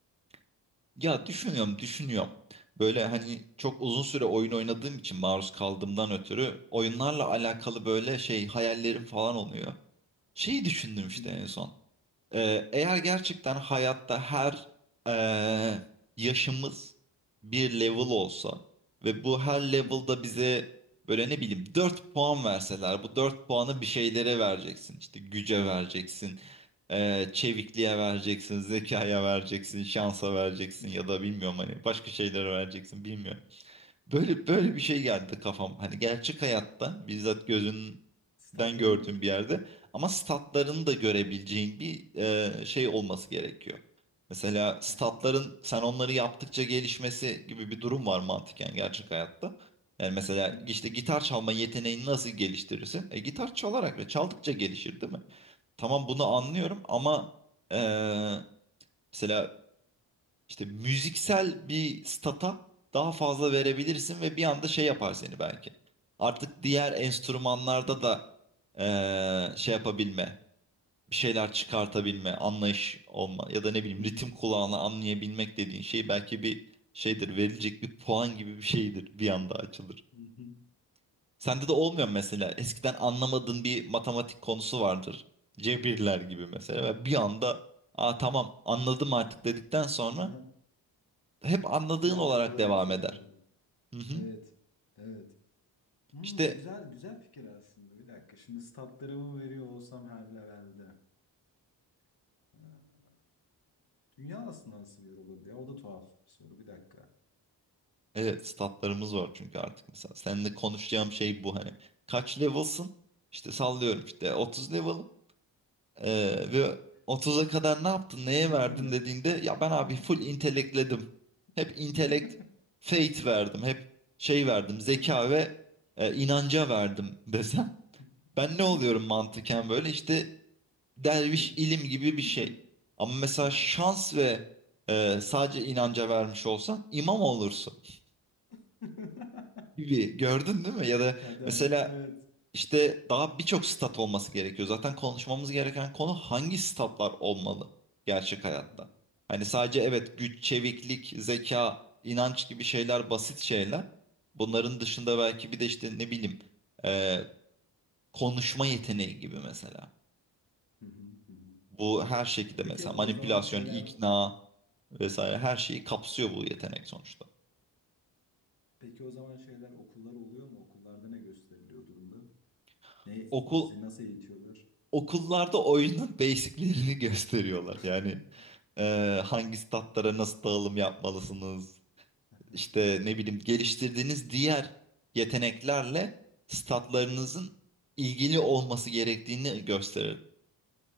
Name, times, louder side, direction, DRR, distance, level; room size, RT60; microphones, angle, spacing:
voice 1, 1.0-9.7 10.4-11.7 12.3-14.6 15.1-15.8 16.2-16.9 17.4-18.6 19.0-20.6 21.1-38.0 38.6-43.8 44.3-49.7 50.0-57.3 57.7-58.4 59.1-59.5 60.6-62.5 62.9-65.6 66.2-66.3 66.6-68.2 68.8-70.3 71.1-76.5 76.9-77.7 78.0-79.9 81.4-85.2 85.6-87.6 88.0-90.3 91.4-93.1 93.9-94.2 96.2-96.5 108.1-111.6 112.1-112.9 113.3-115.0 116.0-116.8 117.1-121.0 121.6-122.2 122.8-123.7 124.2-125.5 126.0-127.7 128.4-130.3 131.0-132.5 133.0-134.4 134.9-138.0 139.8-141.1 141.5-141.9 142.5-147.7 148.1-148.6 149.3-151.7 152.0-153.8 154.3-156.3 156.8-157.2 158.1-159.7 161.8-164.3 164.9-167.1 172.8-172.9 173.3-173.7 174.9-178.1 178.8-181.7 182.5-184.7 185.1-186.1 186.5-187.5 188.0-190.2, right 2 dB, 15° right, 9 dB, 1.0 m, -30 dB
voice 2, 11.0-11.4 19.7-20.0 30.8-31.0 38.4-39.3 44.9-45.2 50.5-50.8 74.0-74.2 80.1-80.6 90.2-90.5 92.0-93.4 94.1-94.5 95.0-95.3 96.1-101.0 102.5-103.1 104.2-107.1 118.4-119.0 119.7-120.1 122.1-122.4 124.9-125.2 128.6-129.0 131.3-131.7 132.2-132.5 133.4-133.7 138.5-139.7 141.2-142.2 148.6-148.9 160.8-161.6 162.6-164.0 168.8-172.3 173.1-174.6 177.7-178.2 182.3-182.7, left 4 dB, 55° left, 5 dB, 2.1 m, -44 dB
11.0 x 5.6 x 5.4 m, 0.68 s
cardioid pair, 55°, 45 cm